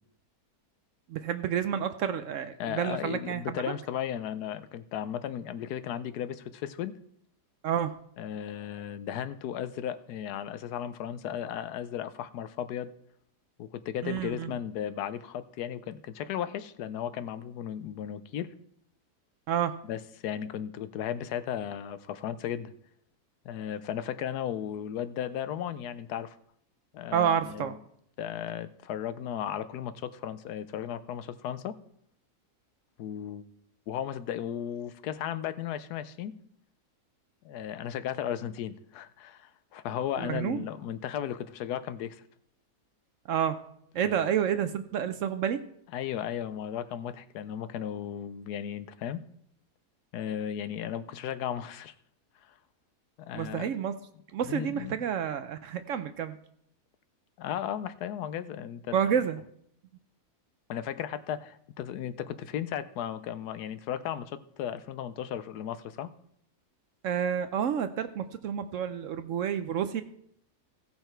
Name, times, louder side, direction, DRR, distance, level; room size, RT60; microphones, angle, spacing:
voice 1, 1.1-3.6 7.6-8.0 14.0-14.5 19.5-19.8 27.1-27.7 40.2-40.7 43.3-43.6 43.9-45.6 53.3-54.0 54.3-56.4 58.9-59.4 67.0-70.0, right 8 dB, 70° right, 10 dB, 0.8 m, -29 dB
voice 2, 2.6-7.0 8.2-12.9 13.6-18.5 19.9-22.7 23.4-26.4 26.9-27.8 28.2-31.8 33.0-33.4 33.9-36.4 37.4-42.2 44.0-44.2 45.9-49.2 50.1-51.9 52.4-52.5 53.2-53.7 54.4-54.9 57.4-59.0 60.7-66.1, left 10 dB, 85° left, 13 dB, 1.2 m, -35 dB
16.0 x 5.6 x 4.5 m, 0.69 s
omnidirectional pair, 1.6 m